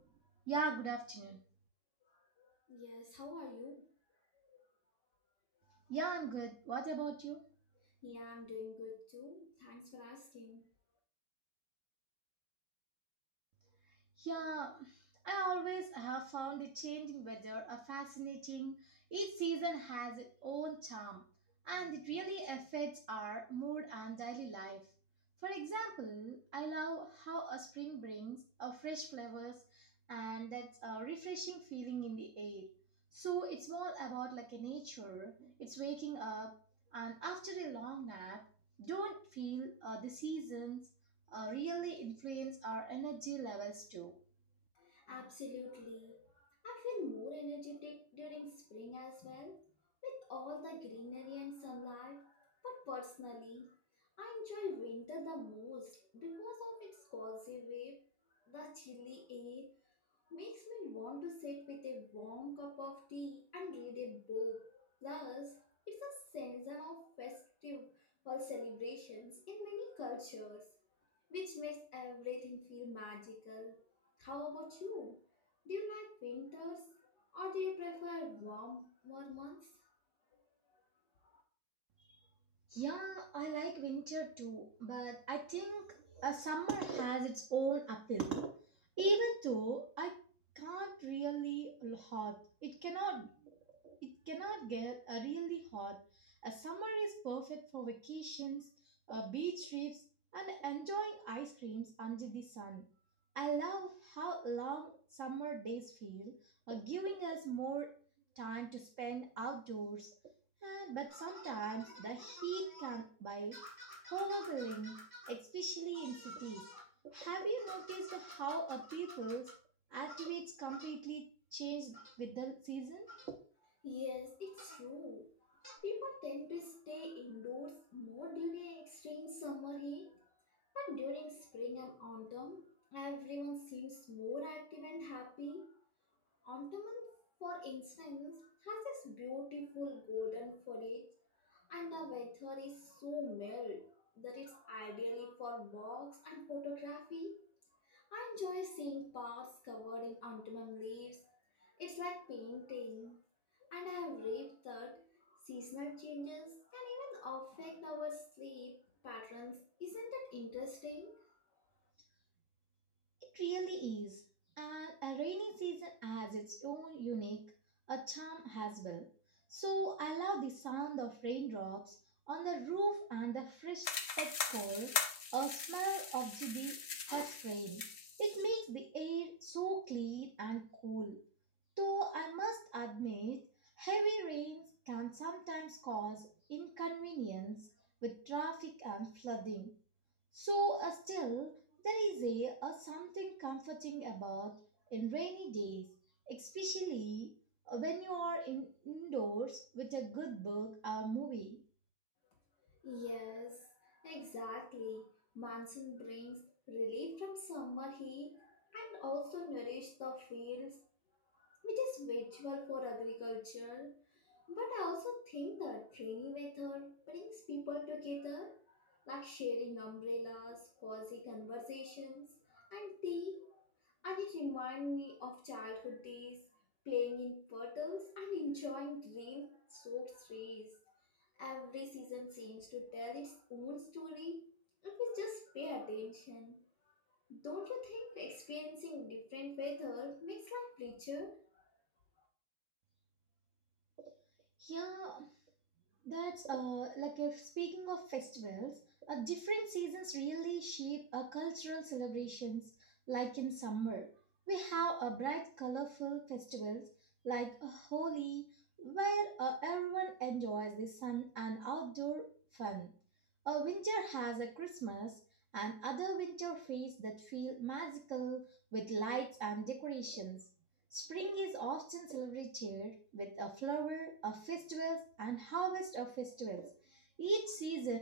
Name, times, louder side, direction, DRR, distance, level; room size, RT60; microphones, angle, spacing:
voice 1, 0.5-1.4 5.9-7.4 14.2-15.0 15.2-21.2 21.6-24.8 25.4-32.6 33.1-36.5 36.9-38.4 38.8-40.8 41.3-44.1 82.1-82.2 82.7-88.5 89.0-90.1 90.6-93.3 93.8-94.0 94.3-98.7 99.1-100.0 100.3-102.8 103.4-106.3 106.7-107.9 108.4-110.1 110.6-113.6 114.1-115.0 115.3-116.6 117.1-119.5 119.9-121.2 121.5-123.1 163.3-164.2 164.6-167.4 167.9-169.0 169.5-172.0 172.3-173.9 174.2-174.9 175.3-176.8 177.1-177.8 178.2-181.2 181.8-183.4 183.8-186.2 186.5-187.7 188.0-189.7 190.3-191.5 191.8-194.5 194.9-195.8 196.3-197.3 197.7-201.6 244.6-245.3 246.0-248.8 249.1-254.1 254.5-256.8 257.2-258.5 258.8-262.9 263.5-265.1 265.5-268.4 268.7-270.4 270.9-278.0, right 4 dB, 80° right, 4 dB, 0.7 m, -40 dB
voice 2, 2.4-3.8 4.5-4.6 5.6-5.8 8.0-10.7 44.8-49.6 50.0-53.7 54.2-58.0 58.5-59.7 60.3-65.6 65.9-67.9 68.2-70.7 71.3-73.7 74.2-75.1 75.6-76.9 77.3-79.7 123.8-125.3 125.5-130.1 130.7-132.7 132.9-135.7 136.4-137.1 137.4-141.1 141.5-143.9 144.2-147.4 147.9-151.2 151.6-153.2 153.7-158.7 159.0-161.2 202.8-203.6 204.0-205.1 205.3-206.4 206.7-210.8 211.6-213.9 214.3-218.6 219.1-223.5 224.0-226.4 226.9-230.7 231.4-234.4 234.8-236.6 237.3-241.4, left 3 dB, 60° left, 0 dB, 1.5 m, -44 dB
sound 1, 111.1-113.0 113.5-115.3 115.9-116.9 117.6-119.5 120.1-120.3 120.7-120.9 121.9-122.1 123.1-123.3 124.6-124.9 125.6-125.8, equal, 10° right, 2.6 m, -53 dB
sound 2, 173.8-178.4, left 5 dB, 80° left, 0.5 m, -41 dB
8.2 x 8.2 x 2.3 m, 0.43 s
omnidirectional pair, 2.3 m